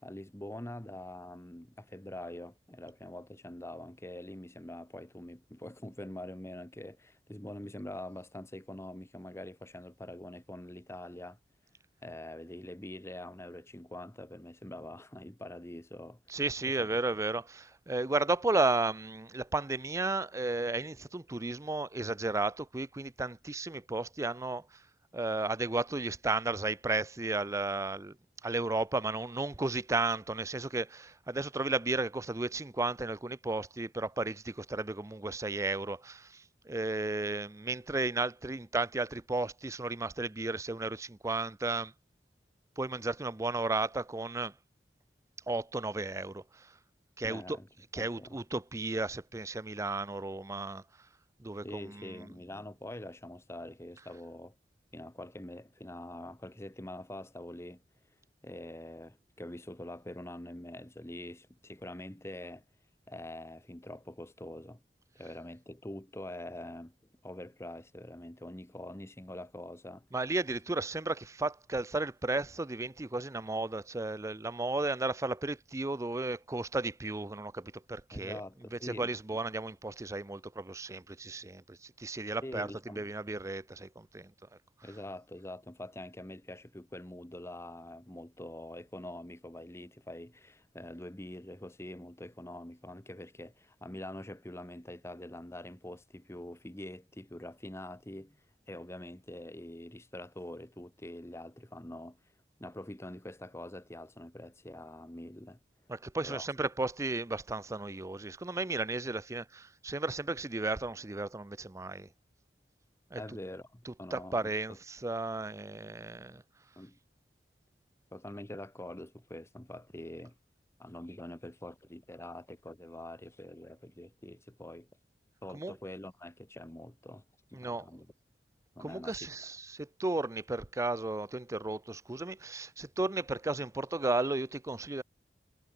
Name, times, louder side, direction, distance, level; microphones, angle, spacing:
voice 1, 0.0-11.4 12.0-16.2 16.7-16.9 47.2-47.7 48.0-48.4 51.6-54.5 54.9-57.8 58.4-62.6 63.1-64.8 65.1-66.9 67.2-70.1 78.1-79.2 82.4-83.1 84.8-102.2 102.6-105.6 106.2-106.5 113.2-114.8 116.8-117.0 118.1-120.4 120.8-124.9 125.4-127.2 127.5-128.1 128.8-129.3, left 1 dB, 15° left, 1.2 m, -45 dB
voice 2, 16.3-24.6 25.1-28.2 28.4-41.9 42.8-44.5 45.5-46.7 47.2-47.6 47.9-50.8 51.4-52.6 70.1-84.3 84.8-85.0 105.9-112.1 113.1-113.4 113.8-116.4 125.5-125.8 127.5-127.9 128.8-135.0, right 2 dB, 15° right, 0.5 m, -34 dB
head